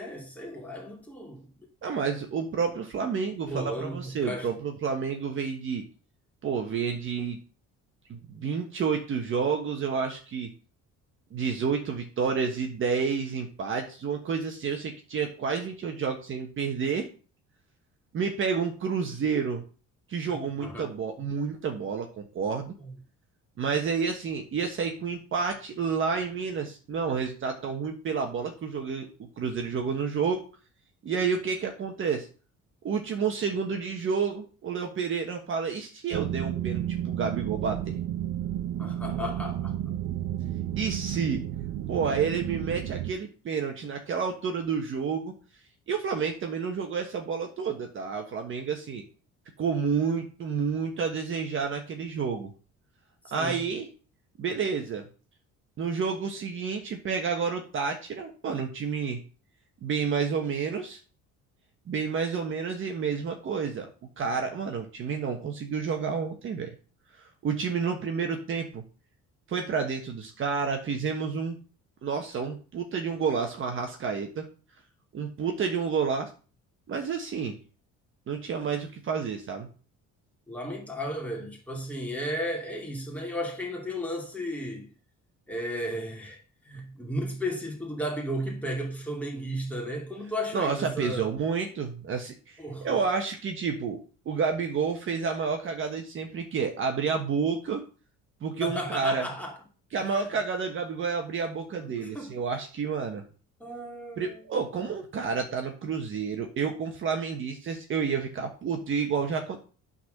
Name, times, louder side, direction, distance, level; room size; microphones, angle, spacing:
voice 1, 0.0-1.7 3.5-4.5 20.3-20.9 21.2-21.3 22.8-22.9 38.8-39.8 53.4-53.7 80.5-84.9 85.5-91.3 92.6-93.0 98.6-99.6 100.0-100.3 101.8-102.4 103.1-103.2 103.6-104.4, equal, 5° left, 2.6 m, -34 dB
voice 2, 1.8-5.8 6.4-7.4 8.1-10.5 11.3-17.1 18.1-19.6 20.1-22.7 23.6-29.1 29.4-30.4 31.0-32.3 32.8-38.0 40.8-41.4 41.9-45.3 45.9-49.0 49.6-52.5 53.3-53.9 54.4-55.0 55.8-59.2 59.8-61.0 61.9-63.9 64.2-66.7 67.2-68.8 69.5-71.6 72.0-74.5 75.1-76.3 76.9-77.5 78.3-79.7 90.5-94.0 94.2-97.8 98.4-99.3 99.9-103.2 104.2-109.6, right 5 dB, 45° right, 1.3 m, -30 dB
sound 1, 36.1-43.1, right 11 dB, 85° right, 0.8 m, -32 dB
9.2 x 4.2 x 6.5 m
cardioid pair, 150°, 29 cm